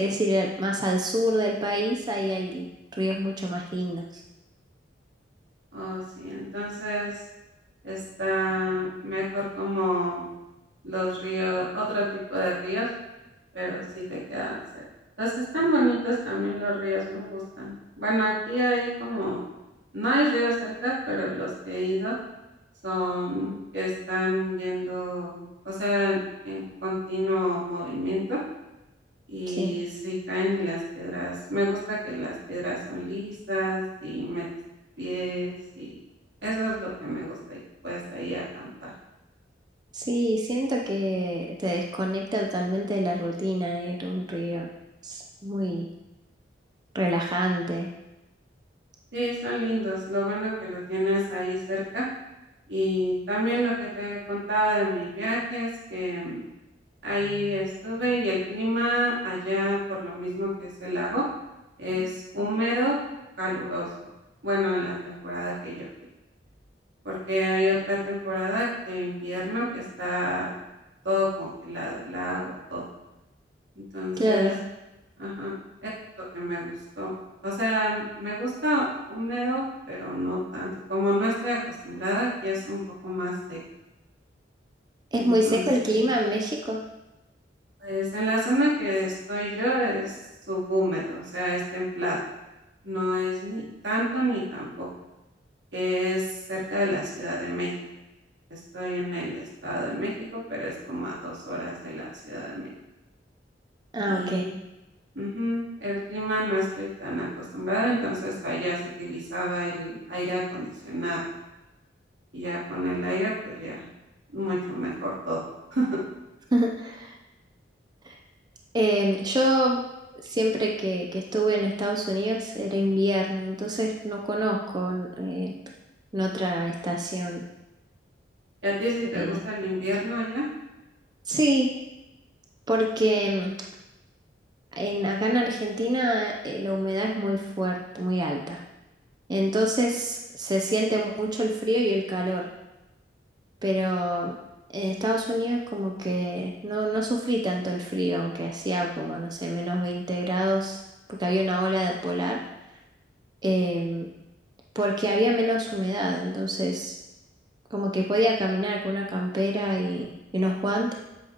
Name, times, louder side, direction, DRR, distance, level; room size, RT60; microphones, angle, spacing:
voice 1, 0.0-2.7 2.9-4.2 29.5-29.7 39.9-44.7 45.0-45.9 46.9-47.9 74.2-74.6 85.1-86.8 103.9-104.5 116.5-117.1 118.0-118.1 118.7-119.8 120.1-125.5 126.1-127.4 129.1-129.4 131.3-131.7 132.7-133.5 134.8-138.6 139.3-142.5 143.6-144.4 144.7-150.8 151.1-152.4 153.4-154.1 154.7-156.9 157.7-160.9, equal, 25° right, 0 dB, 0.6 m, -26 dB
voice 2, 5.7-7.2 7.8-10.3 10.8-12.9 13.5-14.8 15.2-19.4 19.9-22.1 22.8-26.2 26.4-28.4 29.3-34.4 35.0-35.9 36.4-37.6 37.8-38.9 49.1-52.1 52.7-56.4 57.0-61.3 61.8-62.9 63.4-63.9 64.4-65.9 67.0-70.5 71.0-72.8 73.9-74.5 75.2-75.9 76.3-77.1 77.4-83.6 85.1-85.9 87.8-90.1 90.5-92.2 92.8-94.9 95.7-97.7 98.5-102.7 104.0-104.5 105.1-111.3 112.3-113.8 114.3-115.4 115.7-115.9 128.6-130.5, equal, 80° right, -7 dB, 3.1 m, -28 dB
10.5 x 7.4 x 3.0 m, 0.99 s
head